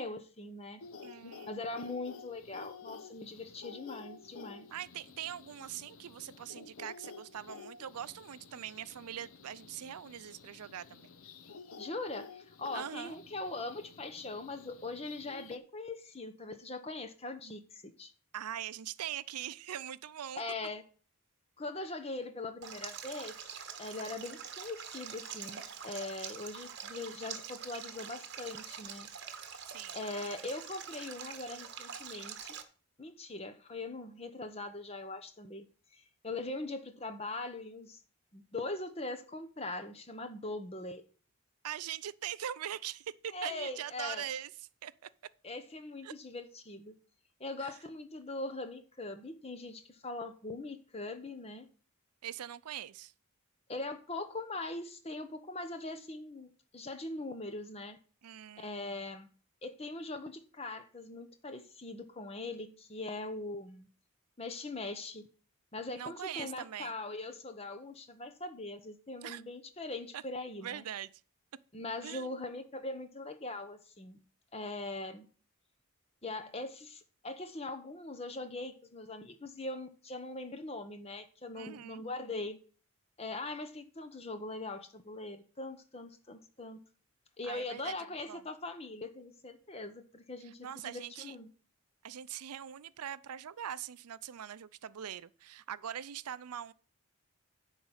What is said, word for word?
eu, assim, né? Hum. Mas era muito legal. Nossa, me divertia demais, demais. Ah, tem, tem algum, assim, que você possa indicar que você gostava muito? Eu gosto muito também. Minha família, a gente se reúne às vezes pra jogar também. Jura? Ó, uhum. Tem um que eu amo de paixão, mas hoje ele já é bem conhecido. Talvez você já conheça, que é o Dixit. Ai, a gente tem aqui. É muito bom. É... Quando eu joguei ele pela primeira vez, ele era bem desconhecido, assim. É, hoje já se popularizou bastante, né? Sim. É, eu comprei um agora recentemente. Mentira, foi ano retrasado já, eu acho também. Eu levei um dia pro trabalho e uns dois ou três compraram. Chama Doble. A gente tem também aqui. Ei, a gente adora é, esse. Esse é muito divertido. Eu gosto muito do Rummikub. Tem gente que fala Rummikub, né? Esse eu não conheço. Ele é um pouco mais... Tem um pouco mais a ver, assim, já de números, né? Hum. É, e tem um jogo de cartas muito parecido com ele, que é o Mexe Mexe. Mas aí, como você tem Natal também. E eu sou gaúcha, vai saber. Às vezes tem um nome bem diferente por aí, né? Verdade. Mas o Rummikub é muito legal, assim. É... E a, esses... É que, assim, alguns eu joguei com os meus amigos e eu já não lembro o nome, né? Que eu não, uhum. não guardei. É, Ai, mas tem tanto jogo legal de tabuleiro. Tanto, tanto, tanto, tanto. E Ai, eu ia adorar conhecer a tua família, tenho certeza. Porque a gente... Nossa, a gente... A gente se reúne pra, pra jogar, assim, final de semana, jogo de tabuleiro. Agora a gente tá numa...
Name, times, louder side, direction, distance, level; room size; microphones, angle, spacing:
voice 1, 0.0-0.9 1.4-4.7 11.8-18.1 20.4-20.8 21.6-29.6 29.9-32.6 33.0-35.7 35.9-38.0 38.3-41.0 43.3-44.3 45.4-46.9 47.4-51.7 53.7-58.0 58.6-59.3 59.6-63.9 64.4-65.3 65.7-70.8 71.7-74.2 74.5-75.3 76.2-82.6 83.2-86.8 87.4-91.5, left 2 dB, 25° left, 0.9 m, -41 dB
sound 1, 0.8-15.6, left 5 dB, 70° left, 0.8 m, -51 dB
voice 2, 1.0-1.5 4.7-11.1 12.7-13.2 18.3-20.4 29.6-30.0 41.6-44.5 44.8-45.1 46.0-46.1 47.6-47.8 52.2-53.1 58.2-59.0 66.0-67.0 69.2-69.4 70.1-70.2 70.6-71.1 72.0-72.4 81.5-82.0 87.5-87.9 88.3-88.4 90.4-91.4 92.0-96.7, right 10 dB, 90° right, 0.5 m, -42 dB
Stream, 22.6-32.6, right 8 dB, 50° right, 1.1 m, -45 dB
10.5 x 4.0 x 7.2 m
head